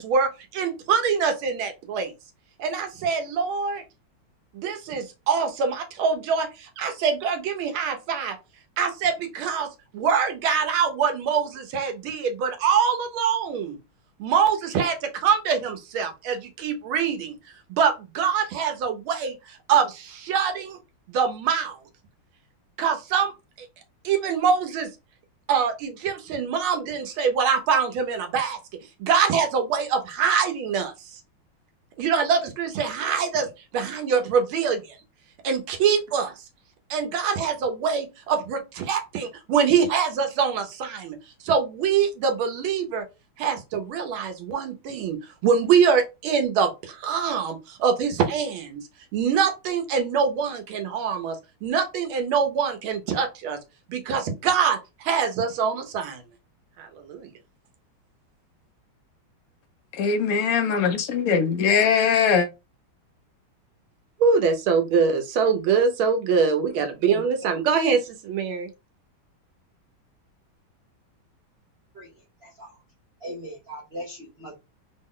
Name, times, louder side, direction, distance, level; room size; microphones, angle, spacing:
voice 1, 0.0-2.1 2.6-3.8 4.5-8.4 8.8-9.7 9.9-13.8 14.2-17.3 17.7-20.8 21.1-21.8 22.8-23.3 23.6-23.7 24.0-24.9 25.5-28.6 29.0-31.2 32.0-33.5 33.7-35.0 35.4-36.3 36.9-41.2 41.4-43.0 43.4-48.8 49.1-53.6 53.9-56.2 56.8-57.3 64.2-68.7, right 6 dB, 85° right, 1.6 m, -24 dB
voice 2, 59.9-62.5, left 6 dB, 70° left, 0.8 m, -21 dB
voice 3, 72.4-72.7 73.2-74.5, right 1 dB, 70° right, 0.6 m, -38 dB
3.8 x 2.1 x 3.7 m
omnidirectional pair, 2.2 m